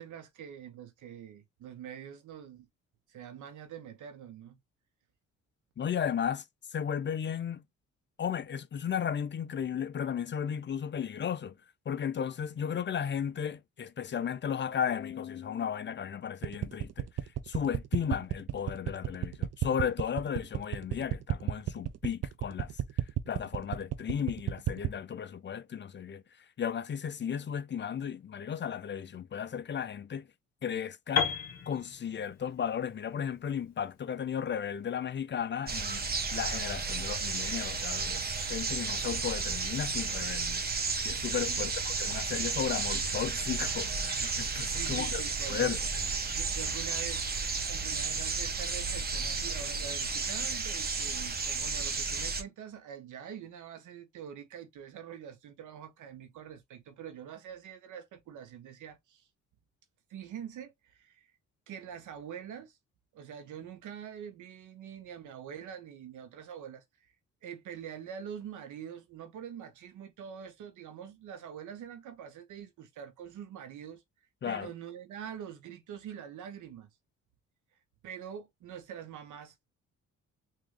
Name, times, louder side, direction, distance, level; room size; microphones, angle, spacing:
voice 1, 0.0-2.7 3.1-4.6 41.5-41.7 44.6-45.7 46.3-59.3 60.1-61.3 61.7-62.8 63.1-67.1 67.4-74.0 74.4-76.9 78.0-79.7, right 8 dB, 80° right, 1.2 m, -45 dB
voice 2, 5.8-6.4 6.7-7.6 8.2-11.6 11.9-17.1 17.4-22.7 23.3-26.2 26.6-30.3 30.6-31.3 31.7-36.1 36.3-40.6 41.0-45.2 45.5-45.8 74.4-74.7, left 8 dB, 35° left, 0.5 m, -34 dB
sound 1, 16.4-25.0, right 13 dB, 55° right, 0.6 m, -31 dB
Piano, 31.2-35.1, left 7 dB, 60° left, 1.3 m, -35 dB
sound 2, 35.7-52.4, right 4 dB, 30° right, 1.0 m, -33 dB
3.8 x 3.0 x 3.2 m
cardioid pair, 90°, 30 cm